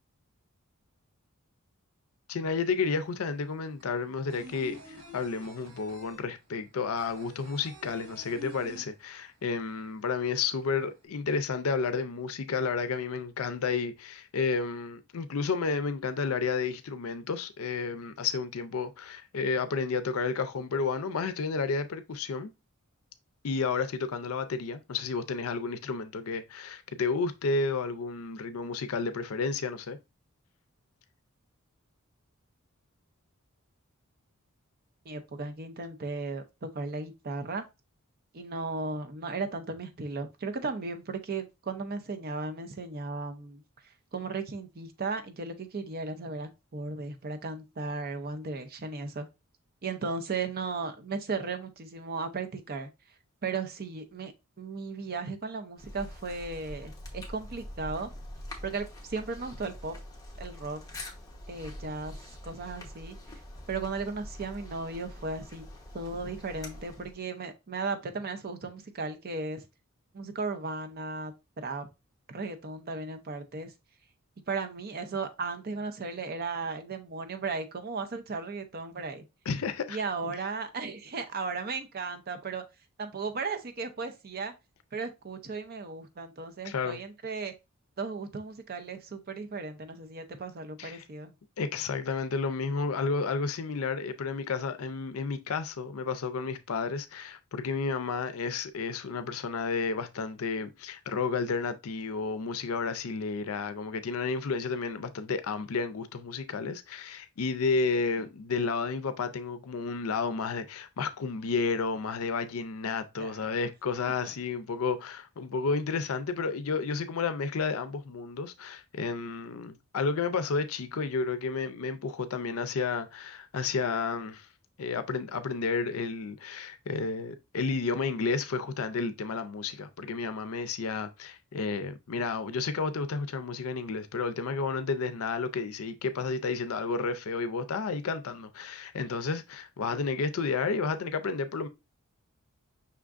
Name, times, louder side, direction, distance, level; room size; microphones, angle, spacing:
voice 1, 2.3-22.5 23.4-30.0 79.5-80.0 86.6-87.0 90.8-91.0 91.6-124.5 124.8-141.7, left 4 dB, 75° left, 0.5 m, -31 dB
sound 1, 2.9-9.5 9.8-9.9 10.2-11.0, left 1 dB, 85° right, 1.5 m, -48 dB
voice 2, 35.1-37.6 38.3-43.6 44.1-49.2 49.8-52.9 53.4-54.3 54.6-58.1 58.6-60.0 60.4-60.8 61.5-63.2 63.7-65.6 65.9-69.6 70.1-71.3 71.6-71.9 72.3-73.7 74.5-79.2 79.9-82.6 83.0-84.5 84.9-87.5 88.0-91.3 113.2-113.5 114.2-114.3, right 4 dB, 45° right, 0.6 m, -36 dB
sound 2, 55.8-67.2, left 1 dB, 15° left, 1.0 m, -45 dB
5.7 x 3.6 x 2.4 m
head